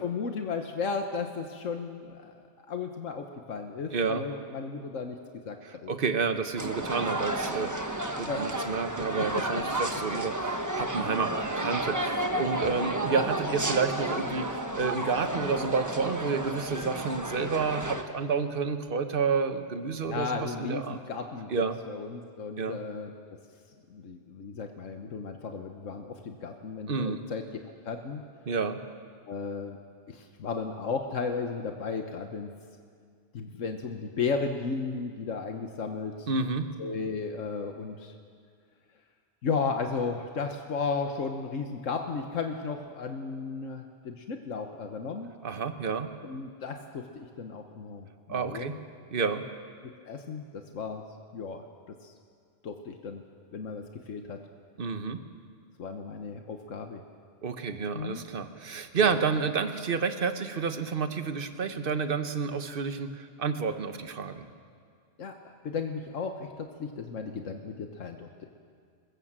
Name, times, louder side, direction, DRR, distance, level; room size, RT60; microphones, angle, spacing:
voice 1, 0.0-5.2 5.5-5.9 8.3-8.5 9.2-9.4 20.0-23.1 23.9-27.4 27.8-28.2 29.3-29.8 30.1-32.5 33.3-36.3 36.8-38.1 39.4-45.3 46.2-48.8 50.0-51.0 51.3-52.1 52.6-53.2 53.5-54.4 55.8-57.0 57.9-58.2 58.9-59.2 65.2-65.3 65.6-68.5, left 5 dB, 90° left, 4 dB, 1.5 m, -34 dB
voice 2, 3.9-4.2 5.6-21.0 21.5-21.8 22.6-22.8 26.9-27.2 28.4-28.8 36.3-36.7 45.4-46.1 48.3-48.8 49.1-49.4 54.8-55.2 57.4-64.5, right 5 dB, 45° right, 8 dB, 1.3 m, -30 dB
sound 1, 6.6-18.0, right 1 dB, 15° right, 1.1 m, -32 dB
23.0 x 20.5 x 7.5 m, 2.1 s
omnidirectional pair, 1.3 m